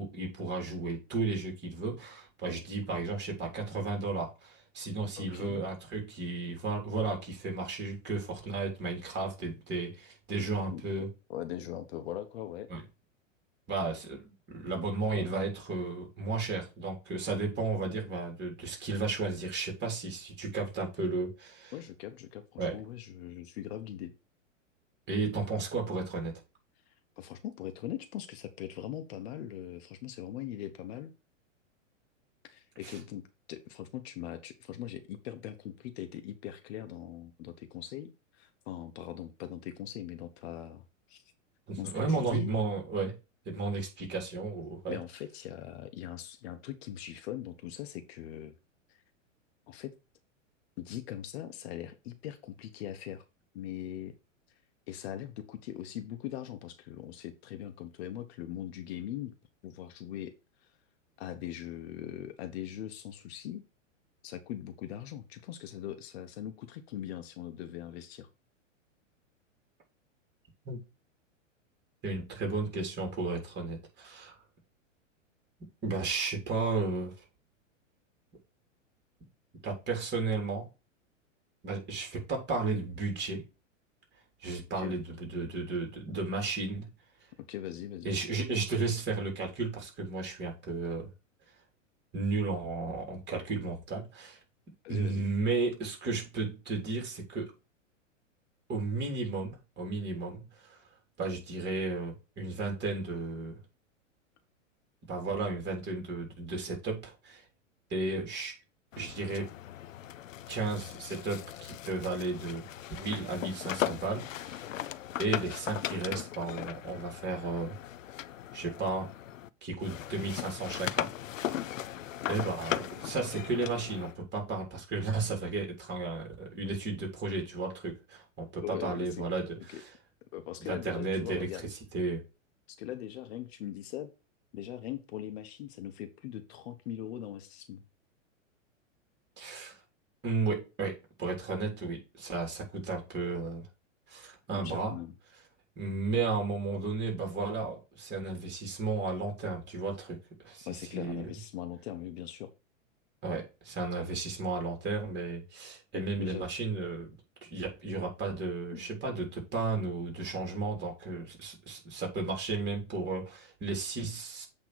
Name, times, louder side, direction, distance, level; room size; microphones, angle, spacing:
voice 1, 0.0-11.1 12.7-12.8 13.7-21.7 22.6-22.8 25.1-26.3 32.8-32.9 41.7-43.2 43.5-45.0 70.7-70.8 72.0-74.4 75.8-77.1 79.6-80.7 81.6-83.5 84.4-86.9 88.0-91.1 92.1-94.4 94.9-97.5 98.7-100.8 101.2-103.6 105.1-107.4 107.9-108.5 109.0-109.5 110.5-112.6 113.0-114.6 115.2-117.8 118.5-119.1 119.6-121.1 121.4-121.5 122.3-129.6 130.7-131.5 131.9-132.2 139.4-139.8 140.2-143.6 144.1-145.0 145.8-151.2 153.2-157.1 157.4-164.5, right 3 dB, 25° right, 3.6 m, -34 dB
voice 2, 5.2-5.6 10.7-12.7 21.7-24.1 27.2-31.1 32.5-40.8 41.1-41.2 41.8-42.5 44.9-48.6 48.9-49.0 49.7-49.9 50.8-53.3 53.5-54.1 54.9-59.3 59.6-60.3 61.2-63.6 64.2-68.3 84.7-84.9 87.5-88.2 94.8-95.3 128.6-129.2 129.6-129.8 130.3-131.7 132.8-134.1 134.5-137.8 144.6-145.1 150.7-152.5 155.9-156.4 158.7-158.9, left 11 dB, 50° left, 1.1 m, -41 dB
sound 1, 108.9-119.5 119.8-124.2, left 12 dB, 75° left, 0.6 m, -38 dB
8.1 x 3.3 x 6.2 m
hypercardioid pair, 110°, 39 cm